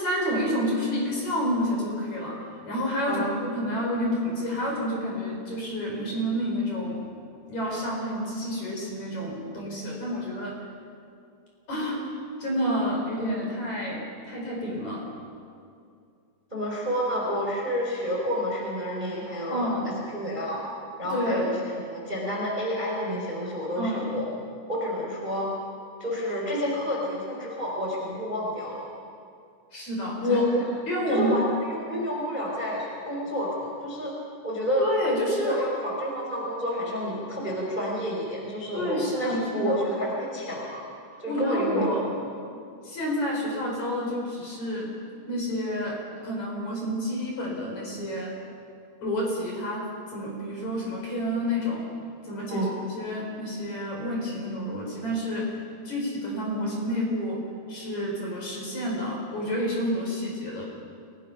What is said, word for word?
三种，一种就是一个项目写作就可以了，然后还有一种可能要用点统计，还有一种就感觉就是 machine learning 那种要像那种机器学习那种东西了。但我觉得啊，真的有点太太太顶了。怎么说呢？我是学过 machine learning，还有 嗯，S-P-V-L，然后还有一些对，什么简单的 A I 的那些东西我都学过。嗯，我只能说，就是这些课结束之后，我全部忘掉了。是的，我因为我就是完全们用运用不了在工作中。就是我觉得，对，就如果要是找正方向工作，还是要你特别的专业一点。就是我对，们现在是的，是的。我学的还是太浅了，就是根本我觉得用不着。我现在学校教的就只是那些可能模型基本的那些逻辑，它怎么，比如说什么 K N N 那种，怎么解决那嗯。些那些问题那种逻辑，但是具体的它模型内部是怎么实现的，我觉得也是有很多细节的。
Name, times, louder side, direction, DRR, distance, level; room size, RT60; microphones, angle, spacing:
voice 1, 0.0-7.0 7.5-10.6 11.7-12.0 12.4-15.1 19.5-19.9 21.1-21.5 23.8-24.1 29.7-30.5 30.9-31.3 34.8-35.6 38.7-39.8 41.3-42.1 42.8-44.9 45.3-48.3 49.0-51.8 52.2-52.7 53.0-55.5 55.9-57.4 57.7-60.7, equal, 35° left, -2 dB, 5.5 m, -29 dB
voice 2, 16.5-20.6 21.0-24.3 24.7-25.5 26.0-28.8 30.2-30.6 31.1-34.1 34.4-34.8 35.3-40.8 41.2-41.9 42.2-42.3 52.5-52.7, equal, 10° right, -2 dB, 3.5 m, -29 dB
29.0 x 19.0 x 5.8 m, 2.4 s
omnidirectional pair, 5.7 m